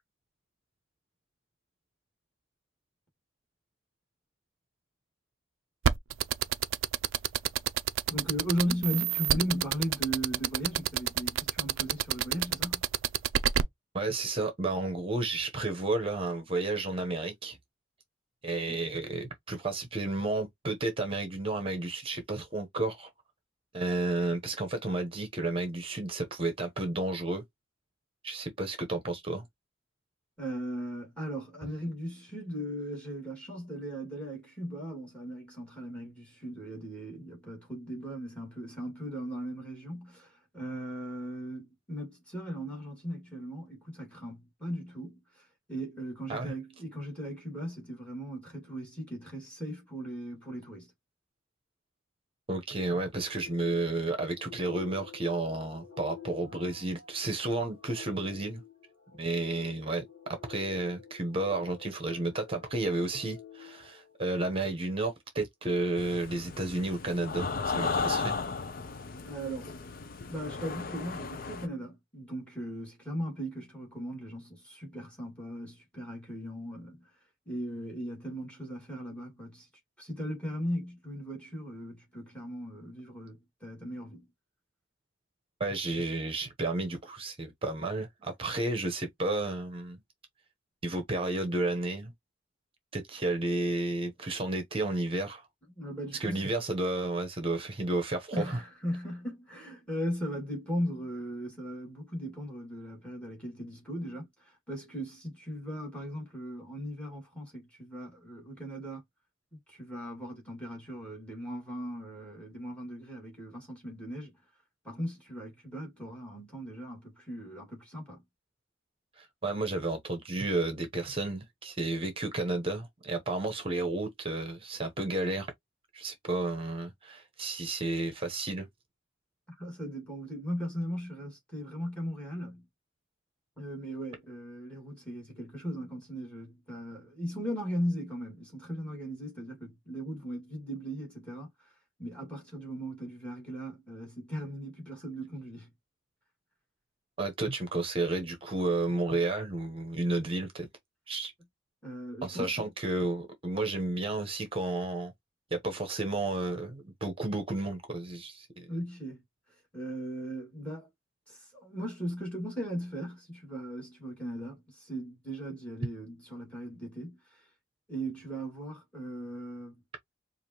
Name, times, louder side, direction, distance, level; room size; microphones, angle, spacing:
sound 1, 5.8-13.6, right 10 dB, 85° right, 0.4 m, -26 dB
voice 1, 8.1-12.8 18.7-18.8 30.4-50.9 69.2-69.8 70.3-77.1 77.5-79.7 80.0-84.3 95.8-96.5 98.3-109.0 109.5-114.4 114.8-118.2 129.6-132.6 133.6-141.7 142.0-145.7 151.8-152.7 158.7-159.2 159.7-160.9 161.3-167.5 167.9-169.8, equal, 5° left, 2.1 m, -38 dB
voice 2, 13.9-17.6 18.4-23.1 23.7-27.4 28.2-29.4 46.3-46.5 52.5-58.6 59.1-68.4 85.6-90.0 90.8-92.1 92.9-95.5 96.2-98.6 119.2-125.5 125.9-128.7 147.2-150.7 151.1-151.3 152.2-155.1 155.5-158.7, right 2 dB, 30° right, 0.9 m, -32 dB
sound 2, 53.3-64.6, left 8 dB, 80° left, 1.3 m, -50 dB
sound 3, 66.0-71.7, left 5 dB, 45° left, 0.6 m, -35 dB
5.0 x 2.6 x 2.9 m
head